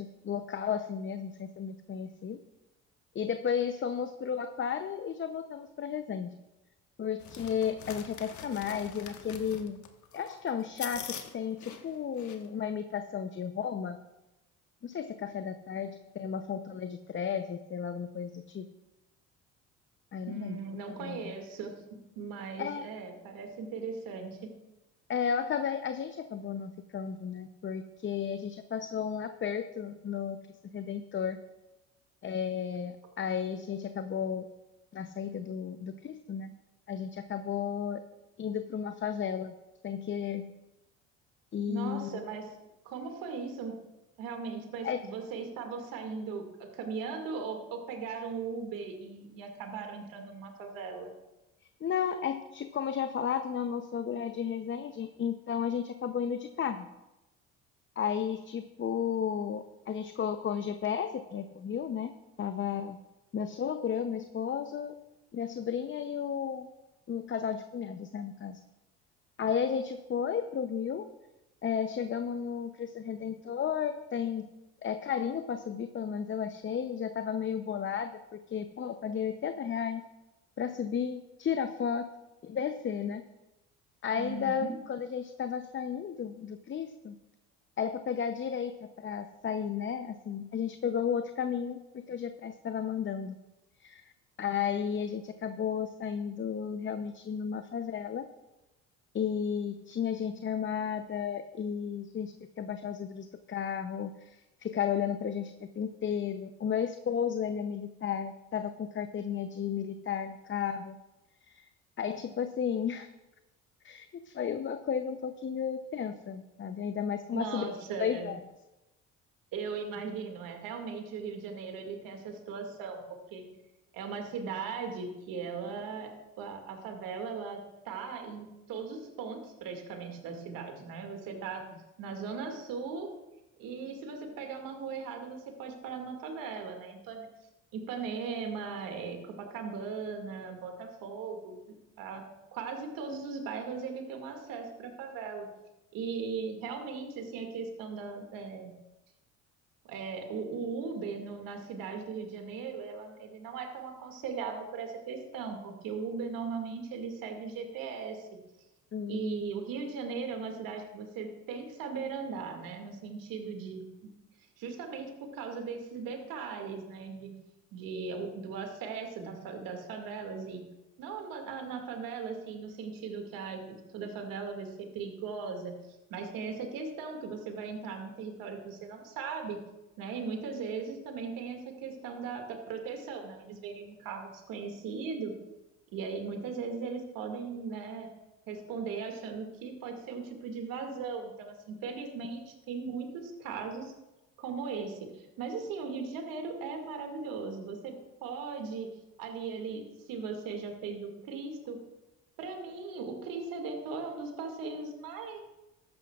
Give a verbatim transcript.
local assim mesmo, sem ser muito conhecido. E depois fomos pro aquário e já voltamos pra Resende. Porque a gente quer ficar mais, e naquele... Eu acho que é um chá que tem tipo uma imitação de Roma. Não sei se é café da tarde, que tem uma fontana de Trevi, sei lá, alguma coisa do tipo. Ai, não lembro. Não conheço, mas é, é parece interessante. É, eu acabei, a gente acabou não ficando, né? Porque a gente já passou um aperto no Cristo Redentor. É, aí a gente acabou, na saída do, do Cristo, né? A gente acabou indo para uma favela, sem querer. E... Nossa, mas como foi isso? Realmente, mas é... vocês estavam saindo caminhando ou, ou pegaram o Uber e, e acabaram entrando numa favela? Não, é que, como eu já falado, né, o meu sogro é de Resende, então a gente acabou indo de carro. Aí, tipo, a gente colocou no G P S pra ir pro Rio, né? Tava meu sogro, eu, meu esposo, minha sobrinha e o, o casal de cunhados, né, no caso. Aí a gente foi pro Rio, é, chegamos no Cristo Redentor, tem é, carinho pra subir, pelo menos eu achei, já tava meio bolada, porque, pô, eu paguei oitenta reais pra subir, tirar foto e descer, né? Ainda uhum. Quando a gente tava saindo do Cristo, era pra pegar a direita pra sair, né? Assim, a gente pegou o outro caminho porque o G P S estava mandando. Aí a gente acabou saindo realmente numa favela e tinha gente armada e a gente teve que abaixar os vidros do carro, ficaram olhando pra gente o tempo inteiro. O meu esposo, ele é militar, tava com carteirinha de militar no carro. Aí, tipo assim, foi uma coisa um pouquinho tensa, sabe? Ainda mais com uma sobrinha de dois anos. Eu imagino, é realmente o Rio de Janeiro, ele tem essa situação, porque é uma cidade que ela, a, a favela, ela tá em todos os pontos praticamente da cidade, né? Você tá na zona sul, e se você pegar uma rua errada, você pode parar numa favela, né? Ipanema, é, Copacabana, Botafogo, tá? Quase todos os bairros ele tem um acesso para a favela. E realmente, assim, a questão da... É, é, o, o Uber no, na cidade do Rio de Janeiro, ela, ele não é tão aconselhável por essa questão, porque o Uber normalmente ele segue o G P S. Hum. E o Rio de Janeiro é uma cidade que você tem que saber andar, né? No sentido de... Justamente por causa desses detalhes, né? De, de, do acesso da, das favelas. E não na, na favela, assim, no sentido que ah, toda favela vai ser perigosa. Mas tem essa questão que você vai entrar num território que você não sabe, né? E muitas vezes também tem essa questão da, da proteção, né? Eles vêm um carro desconhecido e aí muitas vezes eles podem, né, responder achando que pode ser um tipo de invasão. Então, assim, infelizmente, tem muitos casos como esse. Mas, assim, o Rio de Janeiro é maravilhoso. Você pode, ali, ali, se você já fez o Cristo, para mim, o Cristo Redentor é um dos passeios mais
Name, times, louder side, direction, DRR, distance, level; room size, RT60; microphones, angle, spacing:
voice 1, 0.0-2.4 3.1-6.3 7.0-9.8 10.1-14.0 14.8-18.7 20.1-20.6 20.9-21.3 22.6-22.9 25.1-30.4 30.7-31.4 32.2-34.5 34.9-36.5 36.9-38.0 38.4-39.5 39.8-40.5 41.5-42.2 44.8-45.0 51.8-56.9 58.0-62.1 62.4-63.0 63.3-64.9 65.3-66.7 67.1-68.6 69.4-71.0 71.6-74.5 74.8-78.2 78.5-80.0 80.6-82.1 82.4-83.2 84.0-87.1 87.8-93.4 93.8-94.1 94.4-98.2 99.1-111.0 111.5-111.6 112.0-113.1 113.8-117.7 118.0-118.4 158.9-159.4, left 7 dB, 35° left, 9 dB, 0.7 m, -33 dB
sound 1, 7.2-12.5, left 8 dB, 55° left, 1.4 m, -44 dB
voice 2, 20.3-21.7 22.2-24.4 41.7-42.5 42.8-43.7 44.2-46.4 46.7-51.1 84.2-84.7 112.1-112.3 117.3-118.3 119.5-123.0 123.3-123.4 123.9-126.1 126.4-127.6 127.9-131.6 132.0-133.1 133.6-137.3 137.7-141.6 142.0-142.2 142.5-145.5 145.9-148.7 149.8-158.3 159.1-164.1 164.6-165.1 165.3-167.3 167.7-170.6 171.0-175.7 176.1-179.6 180.0-185.3 185.9-188.1 188.5-193.9 194.4-197.9 198.2-198.9 199.2-199.8 200.1-201.8 202.4-205.4, right 5 dB, 70° right, 4 dB, 2.2 m, -38 dB
14.5 x 11.5 x 2.4 m, 1.0 s
supercardioid pair, 70°, 35 cm